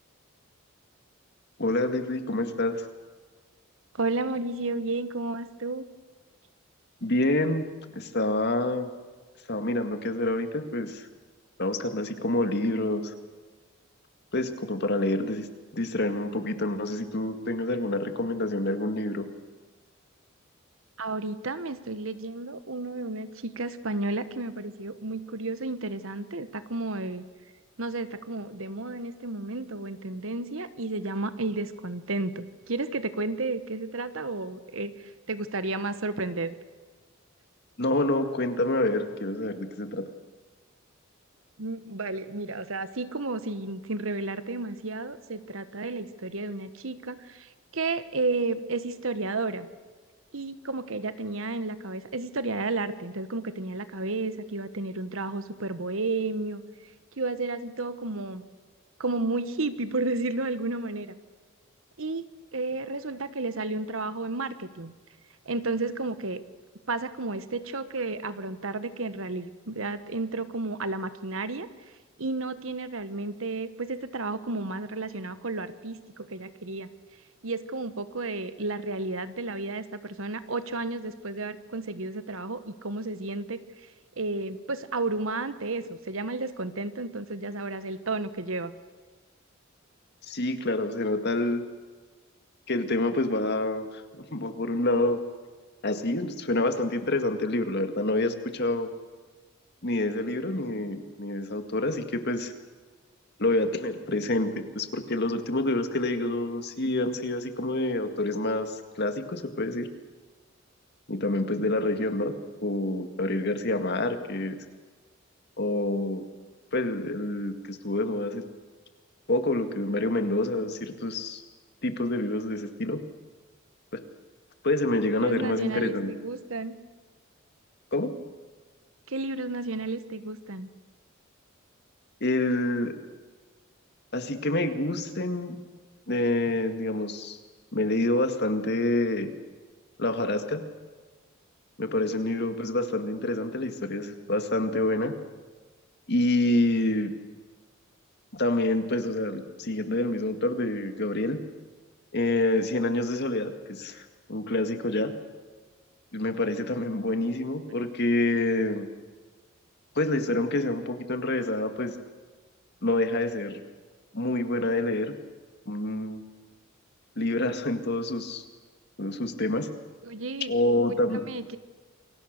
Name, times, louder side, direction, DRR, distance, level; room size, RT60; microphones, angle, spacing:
voice 1, 1.6-2.9 7.0-7.7 7.9-8.9 9.5-11.1 11.6-13.1 14.3-19.3 37.8-40.0 90.2-91.6 92.7-95.2 95.8-98.9 99.8-102.5 103.4-109.9 111.1-112.3 112.6-114.7 115.6-116.2 116.7-118.5 119.3-121.4 121.8-123.0 123.9-124.0 124.6-126.1 127.9-128.1 132.2-133.0 134.1-135.6 136.1-137.4 137.7-139.3 140.0-140.6 141.8-145.1 146.1-147.1 148.3-151.4 152.1-155.1 156.1-158.9 160.0-162.0 162.8-163.6 164.1-165.2 165.7-166.2 167.2-168.4 169.0-169.7 170.5-171.2, left 2 dB, 50° left, 8 dB, 2.0 m, -27 dB
voice 2, 3.9-5.9 21.0-27.2 27.8-36.5 41.6-49.7 50.3-56.6 57.2-58.4 59.0-61.1 62.0-62.2 62.5-64.9 65.4-66.4 66.9-71.7 72.2-76.9 77.4-83.9 84.2-88.7 125.1-126.7 129.1-130.7 170.0-170.5 171.2-171.6, right 3 dB, 70° right, 12 dB, 1.3 m, -32 dB
29.0 x 23.0 x 6.7 m, 1.4 s
head